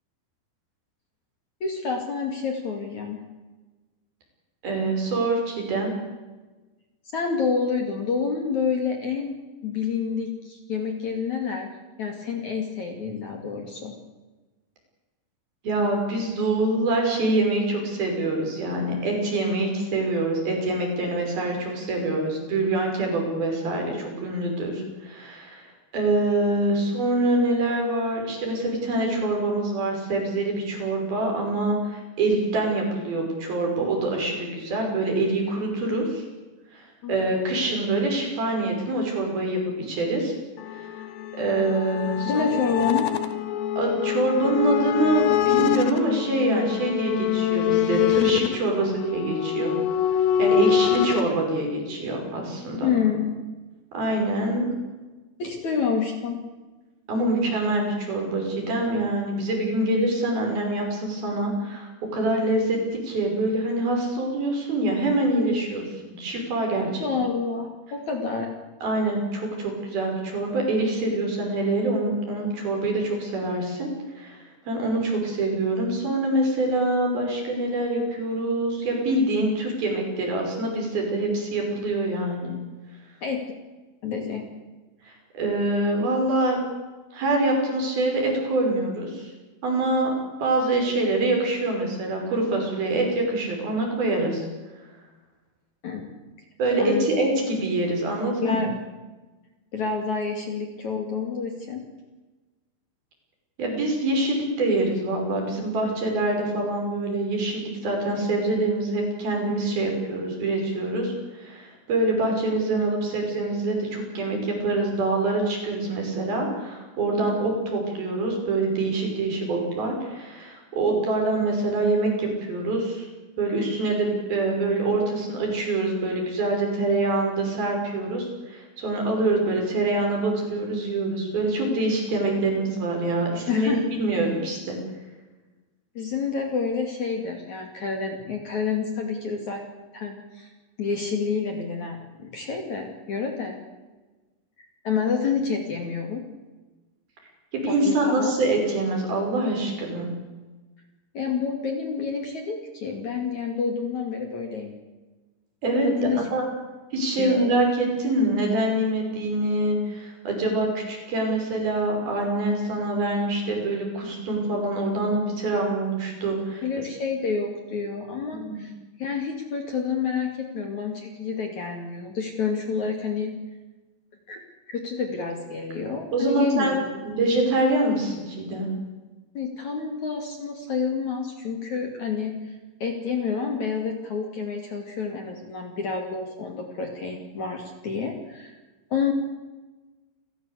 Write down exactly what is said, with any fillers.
Yusra, sana bir şey soracağım. Ee, sor Çiğdem. Sen doğuluydun. Doğunun böyle en bilindik yemekleri neler? Yani senin en sevdiğin daha doğrusu. Ya biz doğulular şey yemeyi çok seviyoruz yani et yemeyi seviyoruz. Et yemeklerini vesaire çok seviyoruz. Büryan kebabı vesaire çok ünlüdür. Ee, sonra neler var? İşte mesela bir tane çorbamız var. Sebzeli bir çorba ama erikten yapılıyor bu çorba. O da aşırı güzel. Böyle eriği kuruturuz. Ee, kışın böyle şifa niyetine o çorbayı yapıp içeriz. Ee, Bu ne çorbanın? A- Çorbanın adını bilmiyorum ama şey yani şey diye geçiyor bizde. Tırşık çorbası diye geçiyor. Yani ekşili çorba diye geçiyor aslında. Hmm, Aynen. hiç duymamıştım. Ama mükemmel bir çorba Cidem yani. Bize bir gün gelirsen annem yapsın sana. O kadar lezzetli ki böyle hani hasta oluyorsun ya hemen iyileşiyorsun. Şifa Allah gerçekten. Allah. O kadar. Aynen çok çok güzel bir çorba. Erik seviyorsan hele hele onun, onun çorbayı da çok seversin. Ben onu çok seviyorum. Sonra mesela başka neler yapıyoruz? Ya bildiğin Türk yemekleri aslında bizde de hepsi yapılıyor yani. Et sadece. Ee, valla her yaptığımız şeye de et koymuyoruz. Ama bazı şeylere yakışıyor mesela. Kuru fasulyeye et yakışır. Ona koyarız. Hmm. Böyle eti Ben et gibi yeriz anladın mı? bizler biraz daha yeşillikçi olduğumuz için. Ya biz yeşillik de yeriz valla. Bizim bahçelerde falan böyle yeşillik zaten sebzelerimizi hep kendimiz şey yapıyoruz, üretiyoruz. Böyle bahçemizden alıp sebzemizle de çok yemek yaparız. Dağlara çıkarız mesela. Oradan ot topluyoruz. Böyle değişik değişik otlar. O otlardan mesela yemek yapıyoruz. Böyle üstüne de e, böyle ortasını açıyoruz. Böyle güzelce tereyağını da serpiyoruz. Sonra alıyoruz böyle tereyağına batırıyoruz, yiyoruz. Böyle çok değişik yemeklerimiz var ya. İsimlerini bilmiyorum işte. Bizim de böyle şeydir. Yani Karadeniz, ya Karadeniz tabii ki de zaten yeşilliğiyle bilinen bir şey de göre de. Hemen zaten hiç et yemiyorum. Ya bir Baktığın insan zaman. nasıl et yemez Allah aşkına? Yani bu benim yeni bir şey değil ki. Ben yani doğduğumdan beri böyleyim. Evet de Tadını hiç ama hiç şey bilmiyorum. merak ettin mi? Neden yemediğini? Acaba küçükken mesela annen sana vermiş de böyle kustun falan oradan mı bir travma oluştu? Öyle bir Mesela, şey de yok diyor ama yani hiç böyle tadını merak etmiyorum. Bana çekici de gelmiyor. Dış görünüş olarak hani kötü de biraz geliyor. o Hani zaman sen yemiyorum. vejeteryan mısın Çiğdem? Hani tam da aslında sayılmaz. Çünkü hani et yemiyorum ama beyaz et tavuk yemeye çalışıyorum en azından. Biraz da olsa onda protein var diye. Onun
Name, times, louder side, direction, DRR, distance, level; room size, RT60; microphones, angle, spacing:
voice 1, 1.6-3.2 7.1-9.3 9.6-11.7 12.0-13.9 37.0-37.2 42.3-43.1 52.8-53.4 55.4-56.4 67.0-68.5 83.2-83.4 84.0-84.4 95.8-96.1 96.8-97.2 98.4-98.7 99.7-101.8 133.5-133.8 135.9-139.6 139.9-140.5 140.8-143.6 144.8-146.2 147.7-148.3 151.1-154.7 155.8-156.2 157.2-157.6 166.6-168.7 169.0-173.3 174.3-174.4 174.7-177.0 179.3-188.5 188.9-189.1, left 5 dB, 45° left, 4 dB, 3.3 m, -28 dB
voice 2, 4.6-5.9 15.6-36.2 36.7-36.8 37.1-40.3 40.7-41.0 41.3-42.7 43.8-49.8 50.4-52.9 53.9-54.7 57.1-65.8 66.2-66.9 68.8-73.9 74.2-82.6 85.0-86.6 87.1-89.3 89.6-90.1 90.4-94.4 96.6-98.6 103.6-123.1 123.4-134.8 147.5-150.1 155.6-155.9 156.1-156.5 156.9-166.6 168.4-168.7 176.1-176.8 177.0-178.7, right 2 dB, 50° right, 1 dB, 7.6 m, -25 dB
sound 1, 40.6-51.2, left 11 dB, 70° left, 3.3 m, -25 dB
28.5 x 16.0 x 8.3 m, 1.2 s
omnidirectional pair, 5.3 m